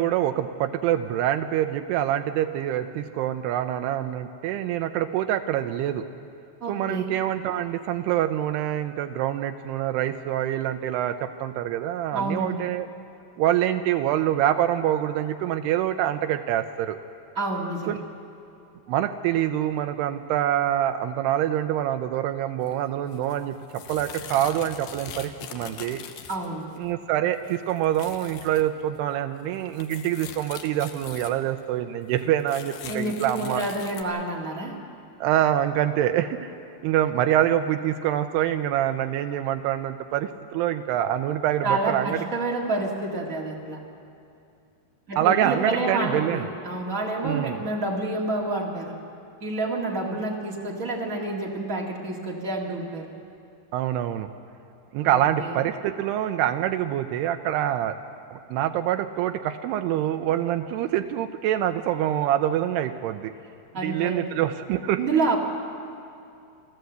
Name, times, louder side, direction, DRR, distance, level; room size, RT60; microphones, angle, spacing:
voice 1, 0.0-6.0 6.7-12.9 13.4-17.0 17.9-18.0 18.9-26.0 26.8-33.6 35.2-36.5 36.8-42.2 45.2-46.5 47.2-47.6 53.7-54.3 54.9-58.0 58.3-63.3 63.8-65.0, right 11 dB, 90° right, 7 dB, 2.3 m, -25 dB
voice 2, 6.6-7.1 12.1-12.6 17.3-17.9 26.3-26.7 32.9-34.8 41.6-43.8 45.1-48.9 49.4-53.1 55.0-55.5 63.7-64.3 65.0-65.4, right 2 dB, 70° right, -3 dB, 0.8 m, -28 dB
sound 1, 22.6-22.7 23.1-26.9 27.3-28.7 29.0-29.1 29.4-31.7 32.1-34.0, left 8 dB, 75° left, 2.1 m, -42 dB
27.5 x 14.5 x 8.1 m, 2.5 s
omnidirectional pair, 5.4 m